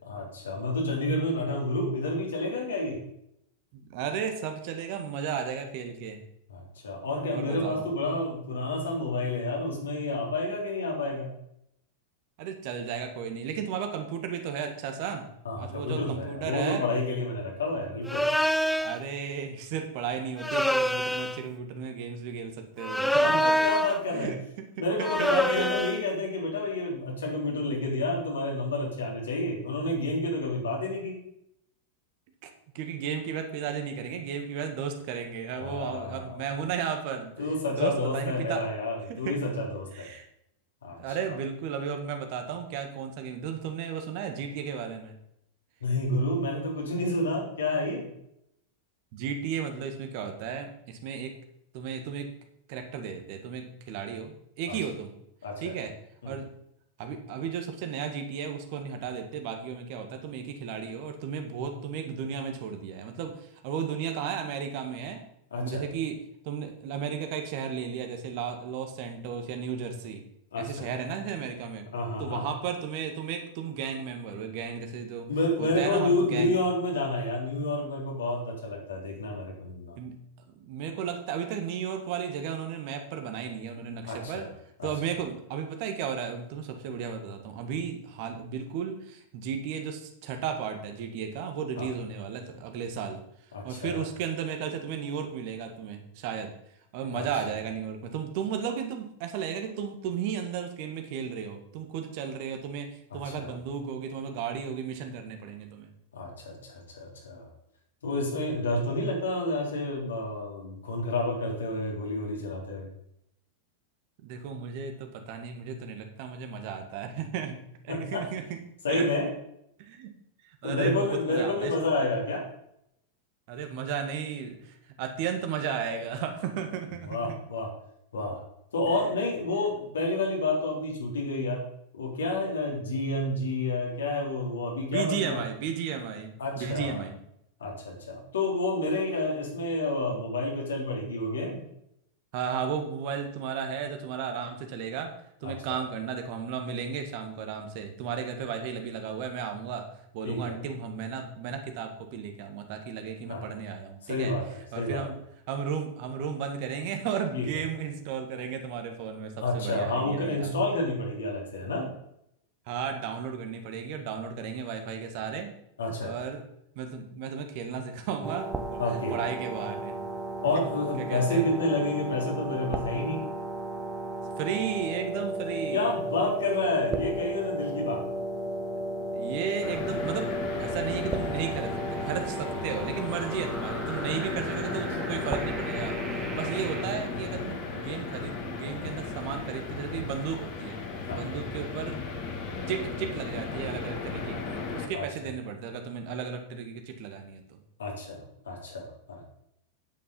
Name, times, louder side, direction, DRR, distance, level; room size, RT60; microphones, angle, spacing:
voice 1, 0.1-3.0 6.5-11.3 15.5-18.3 23.2-24.3 24.8-31.2 35.6-36.4 37.4-40.1 40.8-41.0 45.8-48.1 54.7-54.8 55.4-55.8 56.2-56.3 65.5-65.8 70.5-70.9 71.9-72.4 75.3-80.0 84.1-84.5 84.8-84.9 91.8-91.9 93.5-94.0 97.1-97.2 103.1-103.5 106.1-107.5 108.0-112.9 117.9-118.3 118.8-119.3 120.6-122.4 127.1-127.7 128.1-128.4 128.7-131.6 131.9-135.4 136.4-137.0 137.6-141.6 145.4-145.5 150.2-150.6 153.3-153.5 154.0-154.4 154.8-155.0 157.3-157.5 159.4-161.9 165.8-166.1 168.8-169.2 170.4-173.3 175.7-178.0 186.4-186.5 191.1-191.2 194.9-195.0 197.8-199.2, left 2 dB, 65° left, -1 dB, 3.6 m, -29 dB
voice 2, 3.7-6.2 7.3-7.8 12.4-15.3 15.6-16.8 18.8-23.5 24.1-24.4 25.0-25.7 32.4-37.3 37.7-38.7 39.1-39.4 39.9-40.3 41.0-45.2 49.1-51.4 51.7-52.3 52.7-55.1 55.6-56.0 56.2-56.5 57.0-65.3 65.6-70.3 70.6-71.9 72.2-75.3 75.6-76.6 80.0-80.2 80.6-84.5 84.8-93.2 93.6-96.5 96.9-105.9 114.2-118.6 118.9-119.1 119.8-120.2 120.6-121.8 123.5-127.4 128.9-129.1 134.8-137.1 142.3-145.1 145.4-149.9 150.1-154.3 154.7-155.2 155.5-160.5 162.7-165.5 166.0-166.4 166.8-170.0 170.5-170.6 171.0-171.5 174.4-176.0 179.1-180.3 180.6-190.8 191.1-192.0 192.7-197.6, right 7 dB, 45° right, 5 dB, 1.8 m, -34 dB
sound 1, 18.1-19.0 20.4-21.4 22.8-24.0 25.0-26.1, equal, 5° left, 0.4 m, -26 dB
sound 2, 168.2-186.9, right 2 dB, 10° right, 1.5 m, -34 dB
sound 3, 179.6-194.9, left 4 dB, 40° left, 2.5 m, -35 dB
9.6 x 8.8 x 5.4 m, 0.76 s
figure-of-eight pair, 90°, 0 cm